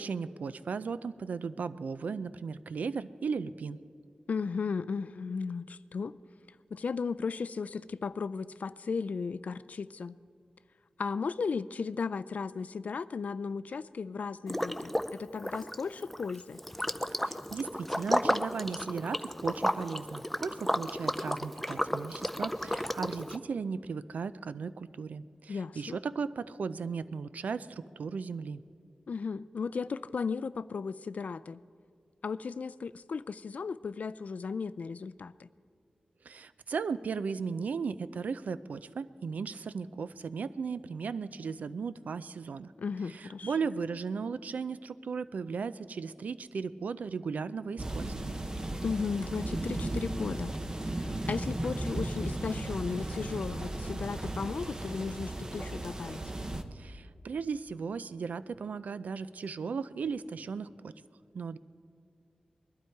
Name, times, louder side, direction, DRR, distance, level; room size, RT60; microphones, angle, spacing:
voice 1, 0.0-3.8 17.2-28.6 36.2-42.7 43.1-48.4 56.7-60.9 61.3-61.6, right 5 dB, 90° right, 15 dB, 0.4 m, -36 dB
voice 2, 4.3-6.1 6.7-10.2 11.0-16.6 25.5-26.0 29.1-31.6 32.2-35.5 42.8-43.6 48.8-50.5 50.9-56.2, left 5 dB, 70° left, 15 dB, 0.3 m, -35 dB
Liquid, 14.5-15.1 15.4-23.4, equal, 5° left, 0.5 m, -33 dB
sound 1, 47.8-56.6, right 1 dB, 25° right, 0.9 m, -35 dB
20.5 x 12.0 x 4.6 m, 2.2 s
wide cardioid pair, 70°, 3 cm